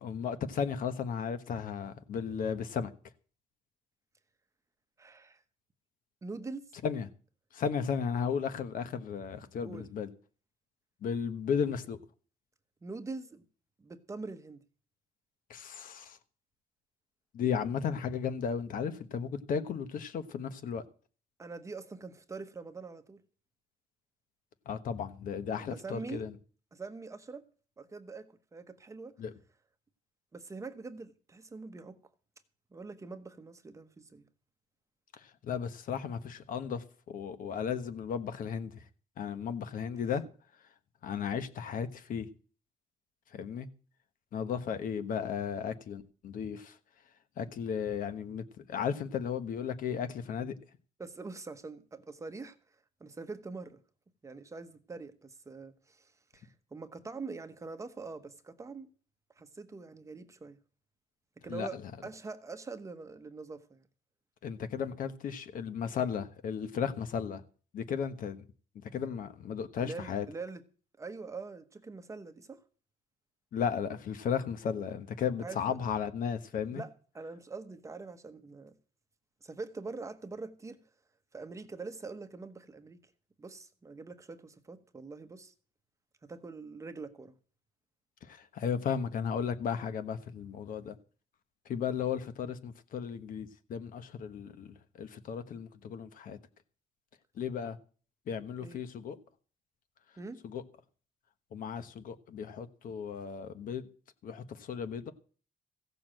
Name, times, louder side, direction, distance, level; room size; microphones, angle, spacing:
voice 1, 0.0-2.9 6.8-7.1 7.5-10.1 11.0-12.0 15.5-16.2 17.3-20.8 24.6-26.3 29.2-29.3 35.2-38.8 39.2-40.2 41.0-42.3 43.3-43.7 44.3-46.8 47.4-50.5 61.5-61.7 64.4-67.4 67.7-68.5 68.7-70.2 73.5-76.8 88.2-91.0 91.7-96.4 97.4-97.8 98.3-99.2 100.4-100.6 101.5-103.9 104.2-105.1, left 7 dB, 60° left, 1.3 m, -35 dB
voice 2, 5.0-5.4 6.2-6.7 9.6-9.9 12.8-13.4 13.8-14.6 21.4-23.2 25.7-26.2 26.7-27.5 27.8-29.1 30.3-32.0 32.7-34.3 51.0-52.6 53.0-53.8 54.2-58.9 59.4-60.6 61.4-63.8 69.8-70.6 71.0-72.6 75.4-75.8 76.7-76.9 77.1-78.7 79.4-80.8 81.3-83.0 83.4-85.5 86.2-87.4 98.6-98.8 100.2-100.4, right 4 dB, 20° right, 1.0 m, -44 dB
15.5 x 6.9 x 7.7 m
cardioid pair, 170°, 16 cm